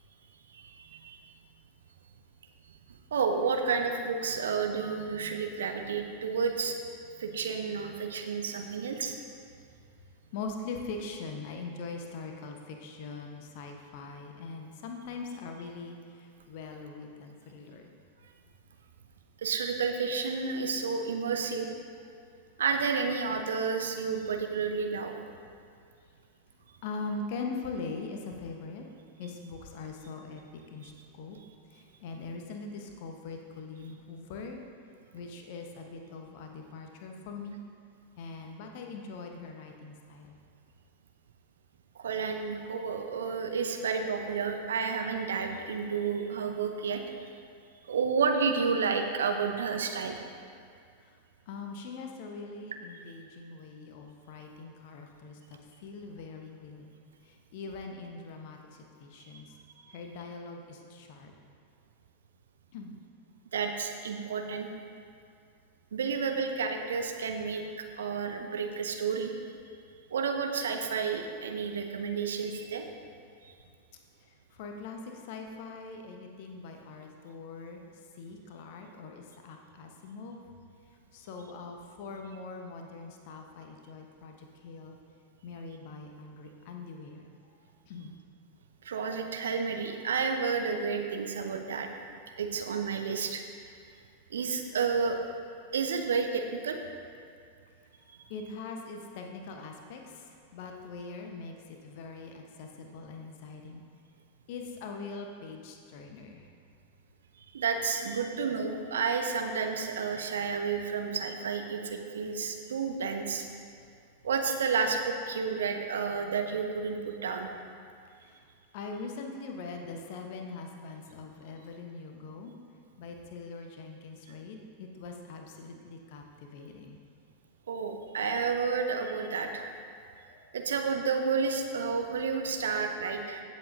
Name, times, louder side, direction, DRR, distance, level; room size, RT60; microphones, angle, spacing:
voice 1, 0.5-1.2 3.1-6.8 7.2-9.2 19.4-21.7 22.6-25.1 41.9-47.0 47.9-50.2 59.3-59.4 63.5-64.7 65.9-69.3 70.1-72.9 73.4-73.5 88.8-91.9 92.4-93.4 94.3-95.2 95.7-96.8 107.5-113.5 114.2-117.5 124.3-124.4 127.7-129.7 130.5-133.4, right 5 dB, 65° right, 5 dB, 0.7 m, -31 dB
voice 2, 10.3-17.9 26.8-28.8 29.2-31.4 31.7-34.6 35.1-37.6 38.2-40.4 51.0-51.2 51.5-55.4 55.8-56.9 57.2-61.3 62.7-63.0 74.2-77.9 78.2-80.4 81.1-85.0 85.4-87.3 87.9-88.2 98.0-103.8 104.5-106.5 118.2-118.4 118.7-122.5 123.0-127.0 130.2-130.5, left 4 dB, 50° left, 3 dB, 1.0 m, -42 dB
15.5 x 7.3 x 2.7 m, 2.3 s
figure-of-eight pair, 90°, 0 cm